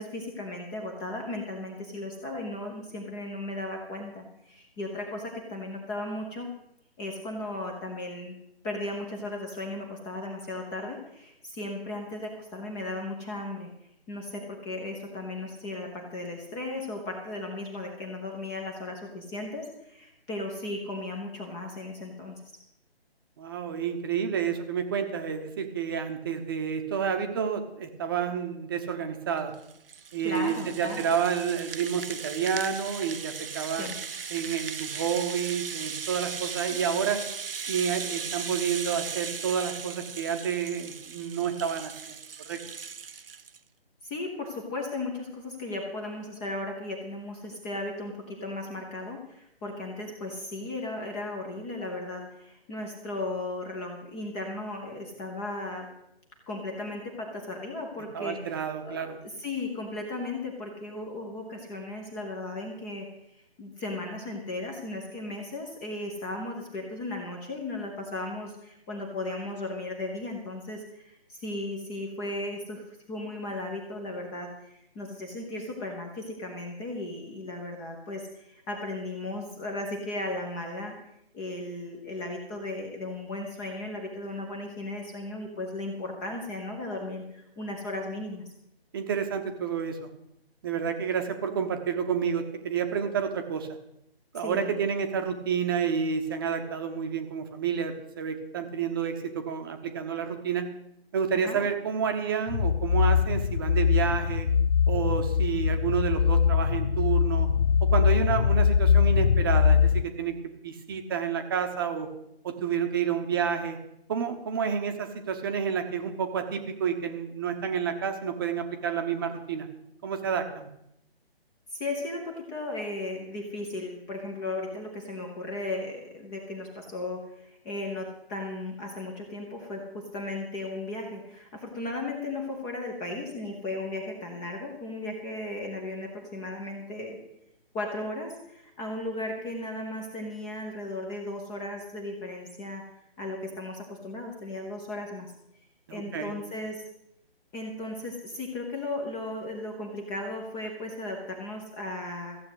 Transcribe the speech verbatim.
físicamente agotada, mentalmente sí lo estaba y no siempre no me daba cuenta. Y otra cosa que también notaba mucho es cuando también perdía muchas horas de sueño, me acostaba demasiado tarde, siempre antes de acostarme me daba mucha hambre. No sé por qué eso también, no sé si era parte del estrés o parte de lo mismo de que no dormía las horas suficientes, pero sí comía mucho más en ese entonces. Wow, increíble eso que me cuentas, es decir, que antes de estos hábitos estaban desorganizadas, eh, Claro, se te claro. alteraba el, el ritmo circadiano y te afectaba Sí. en, en tus hobbies, en todas las cosas, y ahora sí hay- están volviendo a hacer todas las cosas que antes no estaban haciendo, ¿correcto? Sí, por supuesto, hay muchas cosas que ya podemos hacer ahora que ya tenemos este hábito un poquito más marcado, porque antes pues sí, era, era horrible, la verdad. Nuestro reloj interno estaba completamente patas arriba, Estaba porque alterado, claro. ah, sí, completamente, porque hu- hubo ocasiones, la verdad, en que semanas enteras, si no es que meses, eh, estábamos despiertos en la noche y nos la pasábamos cuando podíamos dormir de día, entonces sí, sí fue esto sí fue un muy mal hábito, la verdad, nos hacía sentir súper mal físicamente y y la verdad, pues, aprendimos ahora sí que a la mala el el hábito de de un buen sueño, el hábito de una buena higiene de sueño y, pues, la importancia, ¿no?, de dormir unas horas mínimas. Qué interesante todo eso. De verdad que gracias por compartirlo conmigo. Te quería preguntar otra cosa. Ahora que tienen Sí, esta rutina y se han adaptado muy bien como familia, se ve que están teniendo éxito con, aplicando la rutina, me gustaría ajá. saber cómo harían o cómo hacen si van de viaje o si alguno de los dos trabaja en turno o cuando hay una, una situación inesperada, es decir, que tienen que visitas en la casa o, o tuvieron que ir a un viaje. ¿Cómo, ¿Cómo es en esas situaciones en las que es un poco atípico y que no están en la casa y no pueden aplicar la misma rutina? ¿Cómo se adaptan? Sí, ha sido un poquito, eh, difícil. Por ejemplo, ahorita lo que se me ocurre de que nos pasó, eh, no tan hace mucho tiempo fue justamente un viaje. Afortunadamente no fue fuera del país, ni fue un viaje tan largo, fue un viaje en avión de aproximadamente cuatro horas a un lugar que nada más tenía alrededor de dos horas de diferencia a lo que estamos acostumbrados, tenía dos horas más. Ok, Entonces, entonces, sí, creo que lo lo lo complicado fue, pues, adaptarnos a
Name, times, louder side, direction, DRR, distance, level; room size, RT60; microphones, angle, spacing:
voice 1, 0.0-6.5 7.0-8.3 8.6-13.7 14.1-22.4 30.2-31.0 33.8-33.9 44.0-55.9 56.5-63.1 63.6-80.9 81.3-88.4 94.3-94.8 101.3-101.6 121.7-137.2 137.7-142.8 143.2-145.3 145.9-146.8 147.5-152.4, left 2 dB, 10° left, 2 dB, 0.9 m, -36 dB
voice 2, 23.4-29.5 30.1-33.9 34.3-37.2 37.7-42.1 42.4-42.6 58.1-59.2 88.9-90.1 90.6-93.7 94.3-100.7 101.1-104.5 104.9-107.5 107.8-110.4 110.6-112.1 112.4-113.8 114.1-119.7 120.0-120.7 145.9-146.3, right 7 dB, 20° right, 6 dB, 1.1 m, -29 dB
Rattle (instrument), 29.4-43.6, right 6 dB, 60° right, 0.8 m, -37 dB
sound 1, 102.5-110.0, left 7 dB, 65° left, 0.5 m, -22 dB
15.0 x 7.8 x 8.0 m, 0.79 s
figure-of-eight pair, 150°, 32 cm